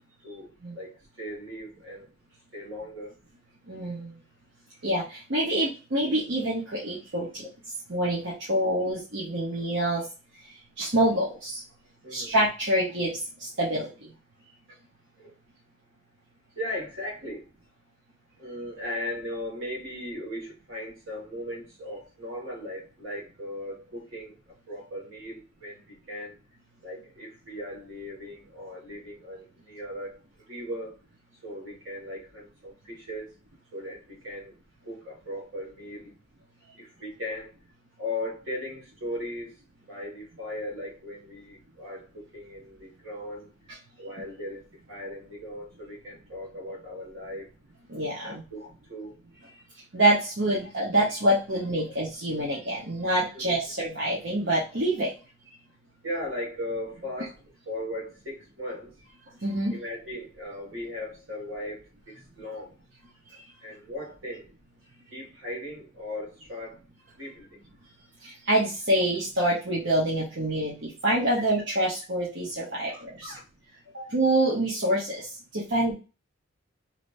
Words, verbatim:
to like stay live and stay longer. Mm. Yeah, maybe maybe even create routines, morning patrols, evening meals, small goals. Mhm. Structure gives stability. Yeah, exactly. Mm, and uh, maybe we should find some moments of normal life, like uh, cooking a proper meal when we can, like if we are living or living uh, near a river, so we can like hunt some fishes so that we can cook a proper meal if we can, or telling stories by the fire, like when we are cooking in the ground while there is the fire in the ground, so we can talk about our life and Yeah, cook too. that's would uh, that's what would make us human again, not just surviving but living. Yeah, like uh, fast forward six months. Hmm. Imagine uh, we have survived this long, and what then? Keep hiding or start rebuilding? I'd say start rebuilding a community, find other trustworthy survivors, pool resources, defend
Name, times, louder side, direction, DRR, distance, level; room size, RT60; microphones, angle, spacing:
voice 1, 0.2-2.1 2.5-3.2 12.0-12.3 15.2-15.3 16.6-17.5 18.4-24.4 24.7-26.4 26.8-30.2 30.5-31.0 31.4-33.4 33.7-34.6 34.8-36.2 36.7-37.5 38.0-39.6 39.8-43.5 44.0-47.5 48.2-49.2 53.3-53.4 56.0-57.3 57.7-59.0 59.7-62.9 63.6-64.5 65.1-66.8 67.1-67.6 72.9-73.4 73.8-74.1, left 1 dB, 75° right, -3 dB, 1.8 m, -38 dB
voice 2, 3.7-4.2 4.8-7.4 7.9-10.1 10.4-11.6 12.1-14.1 47.9-48.4 49.9-55.1 59.4-59.7 68.2-73.3 74.1-75.9, right 1 dB, 60° right, -6 dB, 0.9 m, -26 dB
3.3 x 2.9 x 2.6 m, 0.32 s
head